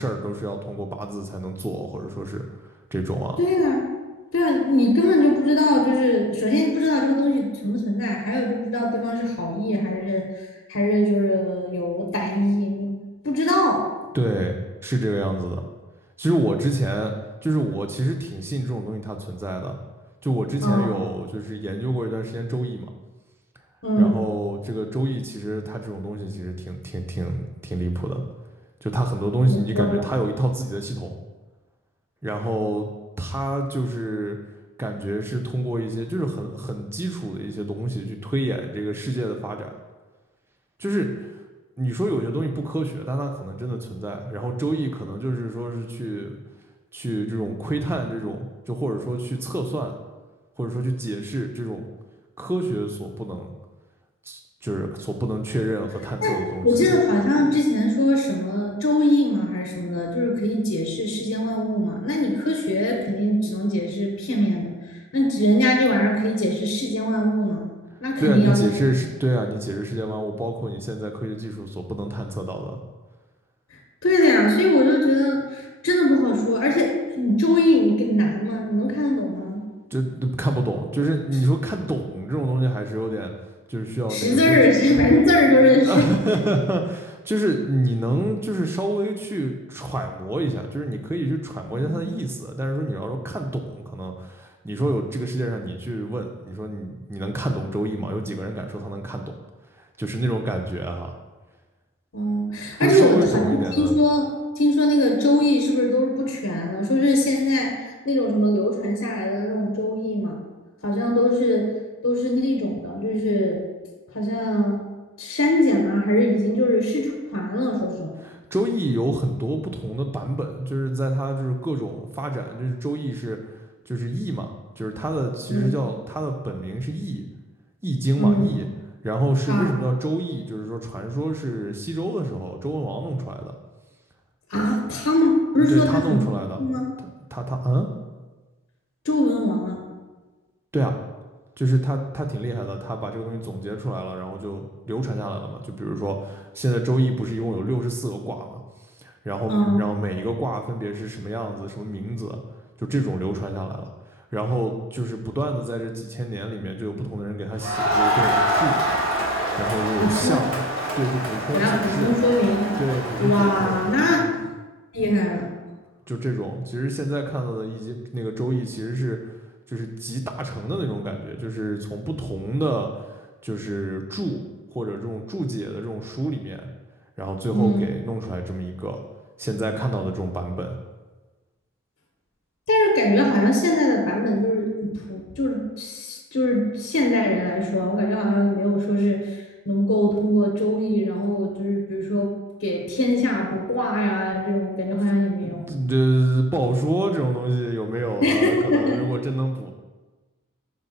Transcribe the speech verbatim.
事儿都是要通过八字才能做，或者说是这种啊。对呀、啊，对啊，你根本就不知道，就是首先不知道这个东西存不存在，还有就不知道对方是好意还是还是就是有歹意，不知道。对，是这个样子的。其实我之前就是我其实挺信这种东西它存在的，就我之前有就是研究过一段时间周易嘛。然后这个周易其实它这种东西其实挺挺挺挺离谱的，就它很多东西你感觉它有一套自己的系统，然后它就是感觉是通过一些就是很很基础的一些东西去推演这个世界的发展，就是你说有些东西不科学，但它可能真的存在。然后周易可能就是说是去去这种窥探这种，就或者说去测算，或者说去解释这种科学所不能。就是所不能确认和探测的东西。我记得好像之前说什么周易嘛还是什么的，就是可以解释世间万物嘛。那你科学肯定只能解释片面的，那人家这玩意儿可以解释世间万物嘛？那肯定要。对啊，你解释对啊，你解释世间万物，包括你现在科学技术所不能探测到的。对的呀，所以我就觉得真的不好说，而且你周易你更难吗？你能看得懂吗？就看不懂，就是你说看懂这种东西还是有点。就是需要识字儿，反正字儿就认识。就是你能就是稍微去揣摩一下，就是你可以去揣摩一下它的意思，但是说你要说看懂，可能你说有这个世界上你去问，你说你你能看懂周易吗？有几个人敢说他能看懂？就是那种感觉啊。嗯，而且我好像听说，听说那个周易是不是都是不全的？说是现在那种什么流传下来的那种周易嘛，好像都是都是那种的，就是好像删减了，还是已经就是失传了，说是。周易有很多不同的版本，就是在它就是各种发展，就是周易是就是易嘛，就是它的其实叫它的本名是易，易经嘛易。然后是为什么叫周易？就是说，传说是西周的时候，周文王弄出来的。啊，他们不是说他弄出来的吗？他他嗯，周文王啊。对啊，就是他他挺厉害的，他把这个东西总结出来了，然后就流传下来了嘛。就比如说，现在周易不是一共有六十四个卦嘛，然后、嗯、然后每一个卦分别是什么样子、什么名字，就这种流传下来了。然后就是不断的在这几千年里面，就有不同的人给他写这个对数，然后又有象，对，就补充解释，对，哇，那厉害了。就这种，其实现在看到的易经那个周易，其实是就是集大成的那种感觉，就是从不同的就是注或者这种注解的这种书里面，然后最后给弄出来这么一个现在看到的这种版本。但是感觉好像现在的版本就是普就是就是现代人来说，我感觉好像没有说是能够通过周易，然后就是比如说给天下卜卦呀这种，感觉好像也没有。这不好说这种东西有没有啊？可能如果真能卜。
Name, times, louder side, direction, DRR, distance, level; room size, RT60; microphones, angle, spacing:
voice 1, 0.0-2.4 2.9-3.4 14.1-14.6 14.8-15.6 16.2-17.1 17.4-19.8 20.2-22.9 24.0-28.2 28.8-31.2 32.2-32.9 33.2-34.4 34.8-39.7 40.8-41.3 41.8-46.3 46.9-49.9 50.6-51.9 52.4-53.5 54.3-56.7 68.2-72.8 79.9-83.3 83.7-84.9 85.6-99.2 99.8-101.1 102.8-104.0 118.2-127.3 127.8-128.7 129.0-133.5 135.7-136.6 137.0-137.9 140.7-141.0 141.6-148.6 149.0-152.4 152.8-153.9 154.2-158.8 159.6-160.6 161.0-162.1 162.8-164.4 166.1-169.2 169.7-174.4 174.7-176.7 177.2-179.0 179.4-180.8 195.4-199.7, right 1 dB, 10° right, 4 dB, 0.4 m, -27 dB
voice 2, 3.4-3.9 4.3-10.3 10.7-12.9 13.2-13.8 20.6-21.0 23.8-24.2 29.4-30.0 56.2-64.8 65.1-67.6 68.0-68.7 74.0-79.6 84.1-86.0 91.7-92.2 102.1-104.3 104.6-110.4 110.8-111.7 112.0-113.6 114.1-114.8 115.2-118.1 125.5-125.7 128.2-128.5 129.5-129.7 134.5-136.2 136.6-136.9 139.0-139.8 149.5-149.9 160.0-160.4 161.5-162.7 163.2-164.3 164.9-165.5 177.5-177.8 182.7-189.2 189.7-192.3 192.6-195.6 198.2-199.0, left 1 dB, 80° left, 0 dB, 0.8 m, -21 dB
Crowd, 157.6-164.1, right 1 dB, 85° right, 1.6 m, -25 dB
5.5 x 4.8 x 3.9 m, 1.2 s
head